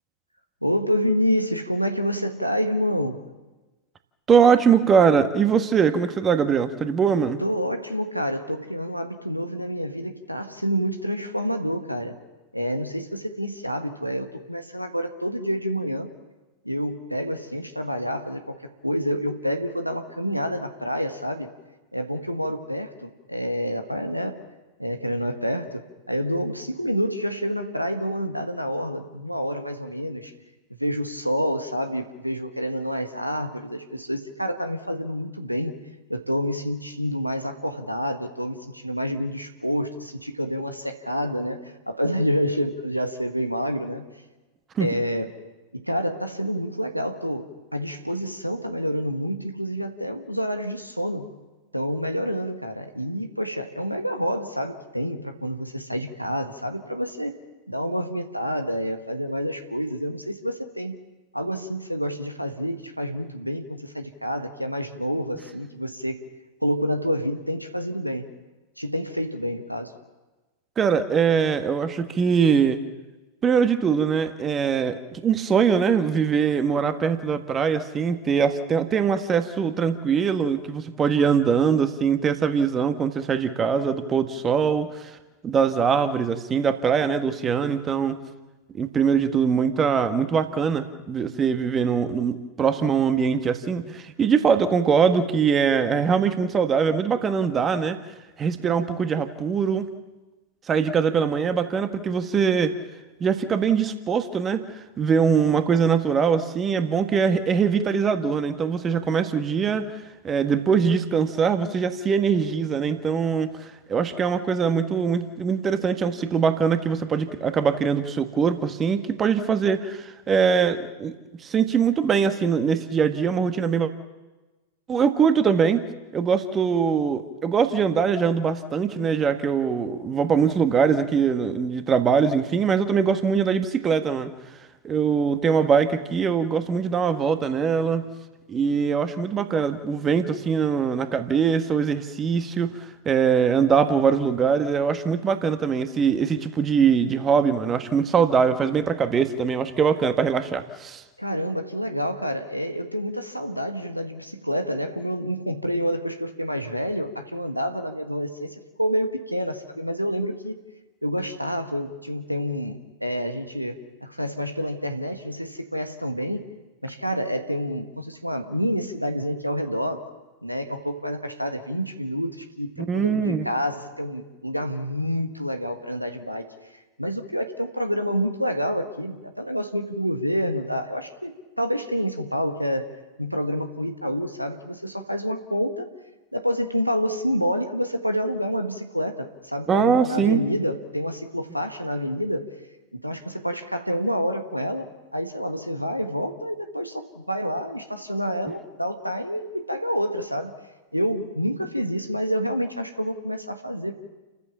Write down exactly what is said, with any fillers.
Opa, Vinícius, como é que você tá, irmão? Tô ótimo, cara. E você? Como é que você tá, Gabriel? Você tá de boa, mano? Tô ótimo, cara. Tô criando um hábito novo na minha vida que tá sendo muito transformador, cara. É, não sei se você tem esse hábito, é, eu tô começando agora todo dia de manhã. Eu pego assim, antes de trabalhar, fazer qualquer coisa, eu, eu pego e vou dar uma caminhada na praia, sabe? É bom que eu moro perto, é, da praia, né? É, querendo ou não é perto. Aí eu dou uns cinco minutos, já chego na praia e dou uma andada na orla, uma hora mais ou menos. Vejo o sol, sabe? Vejo, querendo ou não, as árvores, as pessoas. Esse cara tá me fazendo muito bem. Eu tô me sentindo mais acordado, eu tô me sentindo mais bem disposto, senti que eu dei uma secada, né? Apesar de eu já já ser bem magro, né? É, e, cara, tá sendo muito legal. Tô, a disposição tá melhorando muito, inclusive até os horários de sono estão melhorando, cara. E, poxa, é um mega hobby, sabe? Que tem pra quando você sai de casa, sabe? Pra você dar uma movimentada, é, fazer mais as coisas. Eu não sei se você tem algo assim que você gosta de fazer, que te faz muito bem quando você sai de casa, que é mais novo, assim, que você colocou na tua vida e tem te fazendo bem. Te tem feito bem, no caso. Cara, é, eu acho que, primeiro de tudo, né, é um sonho, né, viver, morar perto da praia, assim, ter, as- ter, ter um acesso tranquilo, que você pode ir andando, assim, ter essa visão quando você sai de casa, do pôr do sol, das árvores, assim, da praia, né, do oceano. Então, em primeiro de tudo, muita, muito bacana você viver no, no- próximo a um ambiente assim. E de fato eu concordo que é, é realmente muito saudável, é muito bacana andar, né? Respirar um pouco de ar puro. Sair de casa pela manhã é bacana porque você já fica bem disposto, né? Ver uma coisa natural assim, é bom que é, é revitalizador, né? Então você já começa o dia, é, depois de descansar, você já se energiza, né? Então eu acho que é uma coisa muito, muito, muito interessante, é um ciclo bacana que você pode acabar criando para o seu corpo, assim, que pode te fazer é, sentir muito bem, assim, nesse dia a dia, é uma rotina bem eu curto também. Eu gosto, eu gosto de andar, já ando bastante, né? Já que eu vou para muitos lugares aqui de trabalhos, enfim. Mas eu também gosto muito de andar de bicicleta, mano. Eu tenho uma bike aqui, eu gosto muito de dar uma volta nela e eu acho muito bacana o vento assim na na cabeça, o exercício, é, andar por vários lugares. Eu acho muito bacana também esse, esse tipo de, de hobby, mano. Eu acho muito saudável, faz bem pra cabeça também. Eu acho que é bacana pra relaxar. Caramba, que legal, cara. É, eu tenho muita saudade de andar de bicicleta, né? Como eu não comprei uma depois que eu fiquei mais velho, a que eu andava na minha adolescência ficou meio pequena, sabe? Mas eu lembro que eu gostava, eu tinha, um- tem um, é, a gente conhece mais pela internet, não sei se você conhece também, mas, cara, é, tem um, como se fosse uma mini cidadezinha aqui ao redor, né? Que é um pouco mais afastada, é vinte minutos, que perto da minha Hum, casa, assim, tem um lugar muito legal para andar de bike. Mas o pior é que tem um programa muito legal aqui, até um negócio meio que do governo, da, eu acho que talvez tenha em São Paulo, que é um programa com o Itaú, sabe? Que você só faz uma conta, deposita um valor simbólico e você pode alugar uma bicicleta, sabe? ah, Coloca na sim. avenida, tem uma ciclofaixa na avenida, então acho que você pode ficar até uma hora com ela, aí, sei lá, você vai, volta e depois só vai lá, estaciona ela, dá o time e pega outra, sabe? Eu nunca fiz isso, mas eu realmente acho que eu vou começar a fazer.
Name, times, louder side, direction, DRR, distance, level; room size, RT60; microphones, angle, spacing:
voice 1, 0.6-3.2 7.4-12.1 12.5-16.1 16.6-18.6 18.8-21.5 21.9-24.4 24.8-25.8 26.1-30.3 30.8-35.7 36.1-44.0 44.8-45.3 45.7-51.3 51.7-57.3 57.7-60.9 61.3-66.2 66.6-68.3 68.8-69.9 151.2-160.5 161.0-166.4 166.8-170.0 170.4-176.5 177.0-182.9 183.2-185.9 186.3-192.4 193.0-194.8 195.1-200.5 200.9-203.9, equal, 90° right, 7 dB, 1.5 m, -28 dB
voice 2, 4.3-7.4 44.8-44.9 70.8-72.8 73.4-85.1 85.4-88.2 88.7-98.0 98.4-99.9 100.7-102.7 103.2-104.6 105.0-113.5 113.9-121.1 121.4-123.9 124.9-125.8 126.1-134.3 134.8-138.0 138.5-151.0 172.8-173.5 189.7-190.4, right 6 dB, 25° right, 9 dB, 1.6 m, -22 dB
30.0 x 14.5 x 7.4 m, 1.1 s
figure-of-eight pair, 90°, 0 cm